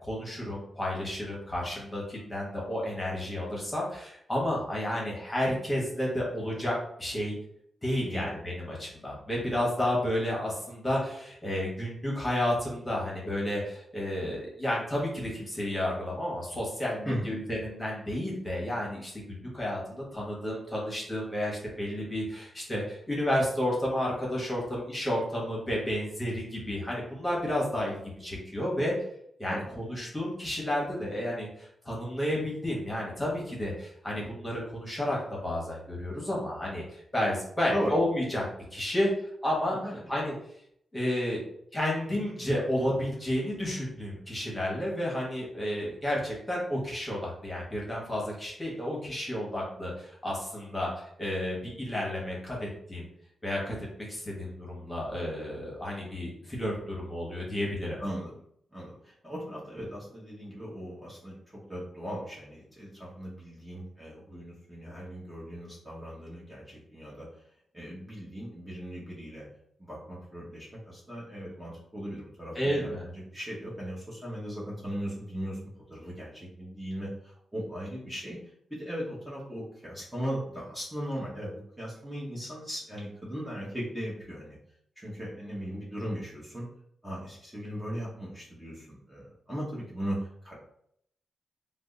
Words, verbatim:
konuşurum, paylaşırım, karşımdakinden de o enerjiyi alırsam ama a yani herkeste de olacak bir şey değil yani benim açımdan ve biraz daha böyle aslında, eee, günlük hayatımda, hani, böyle, eee, yani, tabii ki de kimseyi yargılamam ama sosyal Hı. medya üzerinden değil de, yani, işte, günlük hayatımda tanıdığım, tanıştığım veya, işte, belli bir, işte, üniversite ortamı, arkadaş ortamı, iş ortamı ve benzeri gibi, hani, bunlar biraz daha ilgimi çekiyor ve, yani, konuştuğum kişilerde de, yani, tanımlayabildiğim, yani, tabii ki de, hani, bunları konuşarak da bazen görüyoruz ama, hani, bels belki Doğru. olmayacak bir kişi ama, Evet. hani, eee, kendimce olabileceğini düşündüğüm kişilerle ve, hani, eee, gerçekten o kişi odaklı, yani, birden fazla kişi değil de o kişiye odaklı aslında, eee, bir ilerleme kat ettiğim veya kat etmek istediğim durumla, eee, hani, bir flört durumu oluyor diyebilirim. Anladım, anladım. Ya, o tarafta evet, aslında dediğin gibi o aslında çok da doğal bir şey. Hani, et etrafında bildiğin, eee, huyunu suyunu, her gün gördüğün, nasıl davrandığını gerçek dünyada, eee, bildiğin birini biriyle bakmak, flörtleşmek aslında evet, mantıklı olabilir. Bu tarafta Değil mi? yapacak bir şey de yok. Hani, o sosyal medyada zaten tanımıyorsun, bilmiyorsun fotoğrafı gerçek mi, değil mi? O ayrı bir şey. Bir de evet, o tarafta o kıyaslama da aslında normal. Evet, bu kıyaslamayı insan s yani kadın da erkek de yapıyor, hani. Çünkü, eee, ne bileyim, bir durum yaşıyorsun. "A, eski sevgilim böyle yapmamıştı." diyorsun. Eee, ama tabii ki bunu kar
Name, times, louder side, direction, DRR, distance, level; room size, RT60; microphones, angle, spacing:
voice 1, 0.0-7.4 7.8-28.9 29.4-38.4 38.7-39.1 39.4-39.8 40.1-40.3 40.9-41.4 41.7-53.1 53.4-53.8 54.1-58.0 72.5-73.1, left 1 dB, 15° left, -3 dB, 1.1 m, -31 dB
voice 2, 37.6-37.9 39.7-40.0 58.0-58.3 58.7-67.3 67.7-69.5 69.8-75.6 75.9-78.4 78.7-84.6 85.0-86.7 87.0-90.6, equal, 10° right, -6 dB, 0.9 m, -38 dB
3.4 x 2.0 x 3.7 m, 0.69 s
wide cardioid pair, 120°, 0 cm